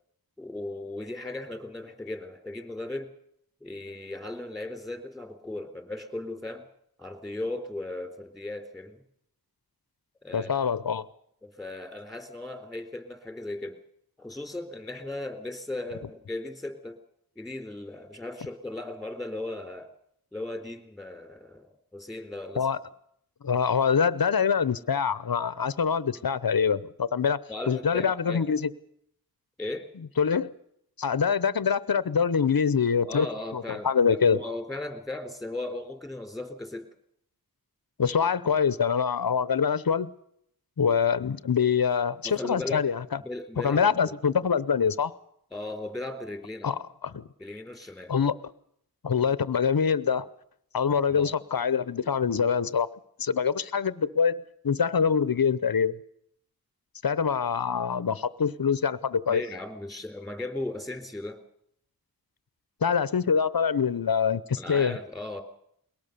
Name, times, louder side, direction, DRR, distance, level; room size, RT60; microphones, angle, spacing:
voice 1, 0.4-3.1 3.6-6.7 7.0-9.0 10.2-10.5 11.4-13.8 14.2-17.0 17.4-19.9 20.3-22.7 27.5-28.5 29.6-29.9 33.0-36.9 42.2-42.8 43.2-44.1 45.5-46.8 47.4-48.1 51.1-51.3 59.3-61.4 64.6-65.4, left 2 dB, ahead, 8 dB, 3.9 m, -37 dB
voice 2, 10.3-11.1 22.6-22.8 23.4-27.4 27.7-28.7 30.2-30.5 31.0-33.3 33.5-34.4 38.0-40.1 40.8-43.0 43.6-45.1 46.6-47.2 48.1-48.4 49.0-50.3 50.7-52.9 53.2-56.0 57.0-59.4 62.8-65.0, left 6 dB, 65° left, 17 dB, 0.9 m, -25 dB
22.0 x 18.5 x 6.9 m, 0.71 s
wide cardioid pair, 45°, 37 cm